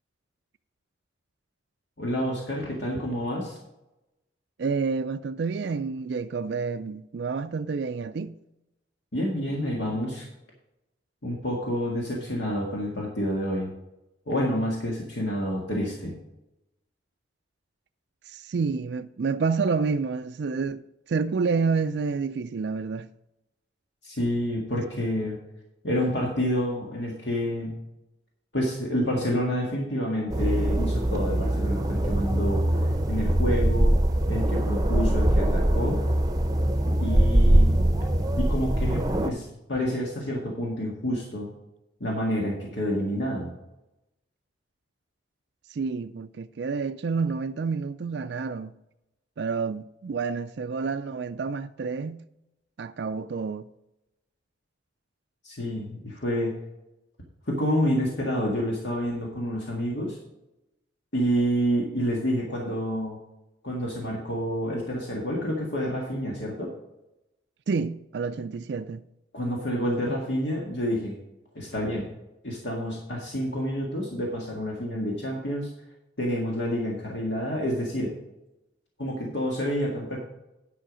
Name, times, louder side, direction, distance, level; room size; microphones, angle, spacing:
voice 1, 2.0-3.6 9.1-10.3 11.2-13.7 14.3-16.2 24.0-25.4 25.8-27.7 28.5-32.6 33.1-34.0 34.3-36.0 36.9-37.7 38.4-41.5 42.0-43.5 55.4-56.6 57.5-60.2 61.1-63.2 63.6-66.7 69.3-71.2 71.5-72.1 72.4-75.7 76.2-78.1 79.0-80.2, equal, 65° left, 1.8 m, -28 dB
voice 2, 4.6-8.4 18.3-20.8 21.1-23.1 45.7-48.7 49.4-52.2 52.8-53.7 67.7-69.0, right 5 dB, 60° right, 0.4 m, -29 dB
sound 1, 30.3-39.3, right 1 dB, 20° right, 0.8 m, -22 dB
10.0 x 5.8 x 6.2 m
head